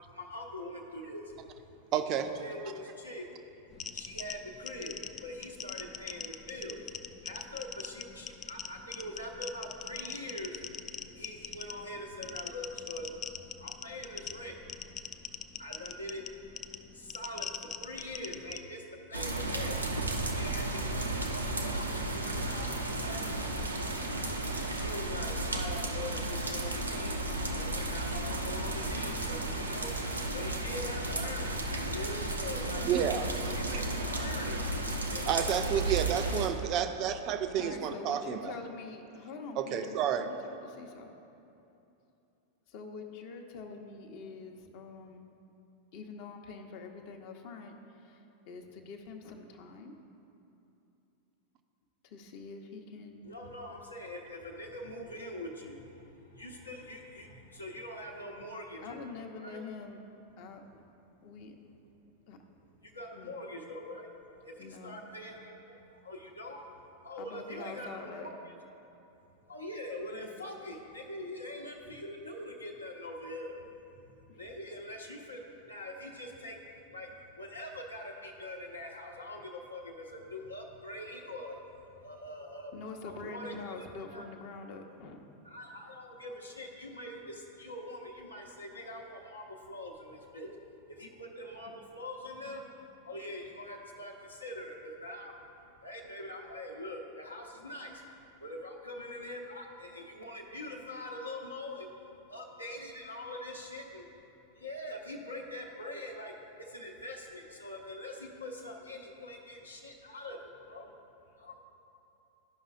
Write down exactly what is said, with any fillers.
My uncle went through this. Okay. She had the crib, but he started paying the bills. After, but she, she I, I think it was after about three years, he, he went on ahead and said, now look, so I'm paying this rent. I done did it solid for three years. Ain't this the thing? Yeah. Uh, that's what, yeah, that's what I'm, that, that type of thing is what I'm talking about. Okay, sorry. So what you're telling me is, um, even though I'm paying for everything up front, is to give him some time to see if he can. No, no, I'm saying if, if a nigga move in with you, you still, you, you, so you don't have no mortgage. I would never let him, uh, we. You got a mortgage though, right? If he no. start paying, oh, you don't? Oh, I well, if you ain't got a mortgage. Oh, yeah, well then fuck it. Nigga, you ain't nothing for you to do to get nothing over here. Nigga, unless you fit. Now, if he just take, like, whatever gotta be done in that house, I don't give a fuck if it's a new upgrade or, uh. No, it's a brand new house built from the ground up. I, I don't give a shit. You may, you a woman, you might say, nigga, I want marble floors in this bitch. If he put them marble floors in there, oh yeah, you're gonna have to start considering it. Because now, hey baby, I'm hey, look, the house is nice. But if I'm coming in here I, and you want it beautified a little more and updated and all of this shit, and yeah, if he break that bread, like it's an investment. So unless he puts something in, you ain't getting shit out of it, bro.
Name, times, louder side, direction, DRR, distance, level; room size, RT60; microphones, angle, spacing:
voice 1, 0.0-1.5 1.9-10.6 11.1-13.1 13.6-14.6 14.9-15.0 15.6-16.2 16.5-16.6 16.9-17.5 17.8-19.9 20.2-23.2 24.7-33.0 33.4-34.6 35.1-35.6 53.2-59.0 59.4-59.6 62.8-64.1 64.4-68.4 69.5-76.6 76.9-84.3 85.4-90.6 90.9-92.7 93.0-98.0 98.4-101.9 102.3-104.1 104.5-110.9 111.4-111.6, left 1 dB, 80° left, 0 dB, 0.9 m, -43 dB
voice 2, 1.9-2.3 32.8-33.5 35.3-38.5 39.6-40.3, right 9 dB, 40° right, 8 dB, 0.5 m, -30 dB
sound 1, 3.7-18.6, left 8 dB, 25° left, 0.3 m, -43 dB
sound 2, 19.1-36.5, right 2 dB, 80° right, 0.6 m, -33 dB
voice 3, 37.6-41.1 42.7-45.4 45.9-49.9 52.0-53.3 58.8-60.0 60.4-60.8 61.2-61.6 62.3-62.4 63.1-63.4 64.6-65.1 67.2-68.3 74.3-74.4 82.7-85.3, left 4 dB, 45° left, 4 dB, 0.7 m, -45 dB
13.5 x 5.5 x 2.4 m, 2.8 s
figure-of-eight pair, 90°, 0 cm